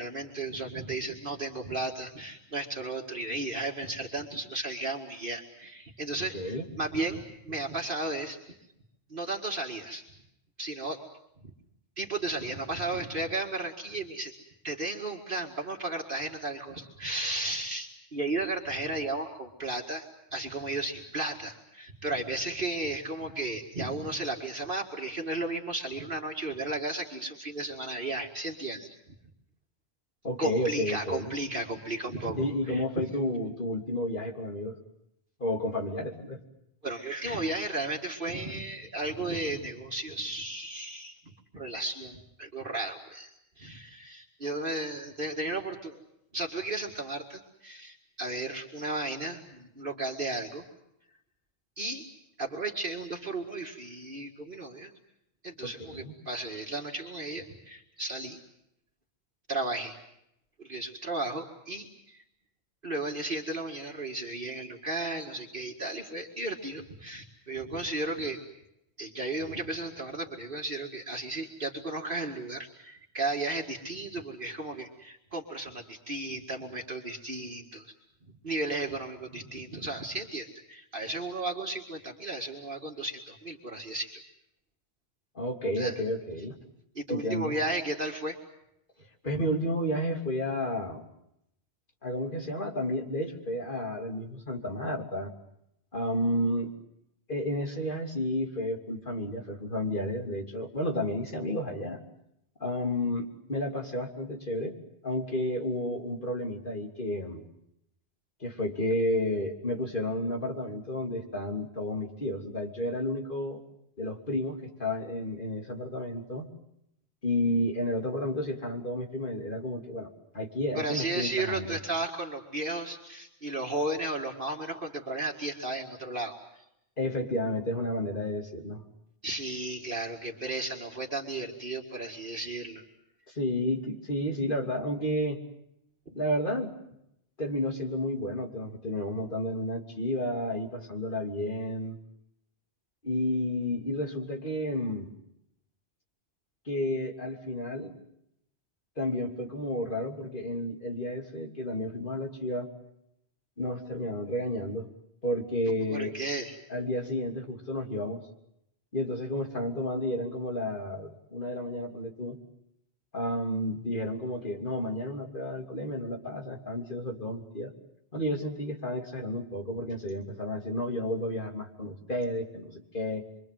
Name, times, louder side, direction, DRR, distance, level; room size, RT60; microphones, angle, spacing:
voice 1, 0.0-8.4 9.1-10.0 10.6-11.0 11.4-11.5 12.0-14.3 14.6-20.1 20.3-29.0 30.4-32.8 36.8-46.0 46.3-50.6 51.8-52.1 52.4-54.9 55.4-58.4 59.5-60.0 60.6-62.2 62.8-68.4 69.0-77.9 78.4-84.2 85.7-86.0 87.0-88.4 120.7-126.6 129.2-132.8 155.9-156.6, right 2 dB, 50° right, 1 dB, 2.3 m, -34 dB
voice 2, 6.3-6.7 30.2-31.3 32.4-34.8 35.4-36.4 55.6-56.1 85.4-86.6 87.1-87.6 89.2-91.0 92.0-95.3 95.9-96.7 97.3-102.0 102.6-104.8 105.0-107.4 108.4-113.6 114.0-116.5 117.2-120.1 120.3-121.8 127.0-128.8 133.3-135.4 136.1-136.7 137.4-142.0 143.0-145.1 146.7-147.9 149.0-152.7 153.6-154.9 155.2-156.2 156.7-158.2 158.9-162.4 163.1-167.7 168.1-173.2, left 1 dB, 50° left, 2 dB, 3.3 m, -31 dB
26.5 x 24.5 x 7.7 m, 0.80 s
omnidirectional pair, 1.1 m